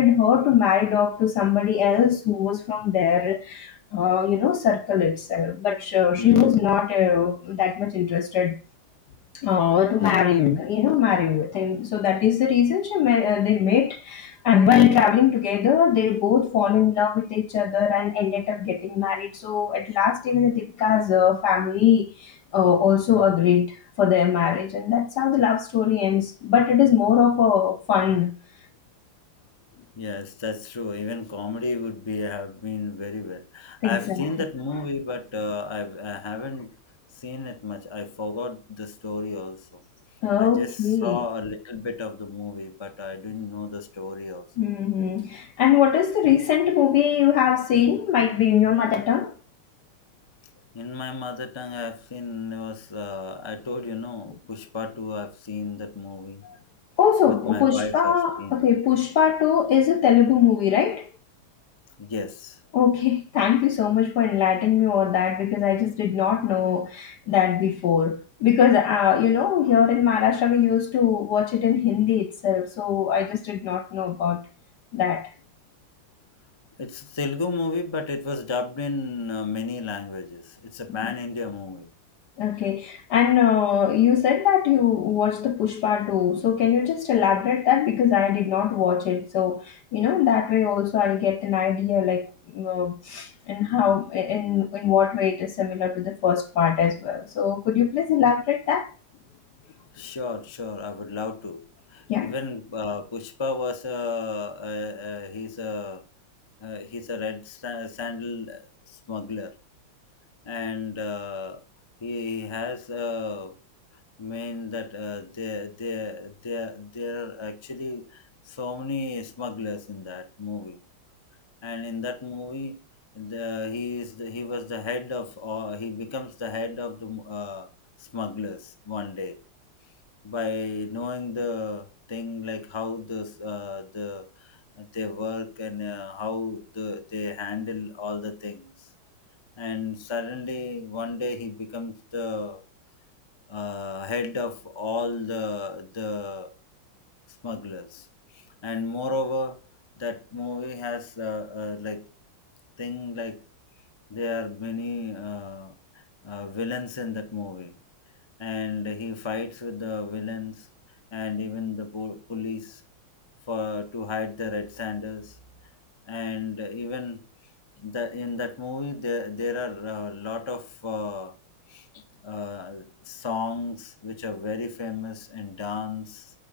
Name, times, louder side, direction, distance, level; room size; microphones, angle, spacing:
voice 1, 0.0-8.6 9.3-28.3 33.8-34.2 40.2-41.2 44.6-49.3 56.4-56.6 57.0-61.1 62.7-74.4 74.9-75.3 82.4-98.9 102.1-102.3, left 9 dB, 70° left, 1.0 m, -21 dB
voice 2, 6.2-6.6 10.0-10.5 30.0-36.7 37.1-39.8 40.4-44.5 50.7-56.4 57.2-58.7 62.0-62.6 76.8-81.9 99.9-101.6 101.9-106.0 106.6-109.5 110.4-111.6 112.0-113.6 114.2-120.8 121.6-122.8 123.1-127.7 128.0-129.4 130.2-138.9 139.6-142.6 143.5-146.5 147.4-148.1 148.3-149.6 150.0-152.1 152.8-153.4 154.1-157.8 158.4-160.7 161.1-162.8 163.5-165.4 166.1-167.2 167.8-171.3 171.7-176.3, left 4 dB, 30° left, 0.5 m, -32 dB
9.1 x 5.2 x 7.3 m
omnidirectional pair, 2.3 m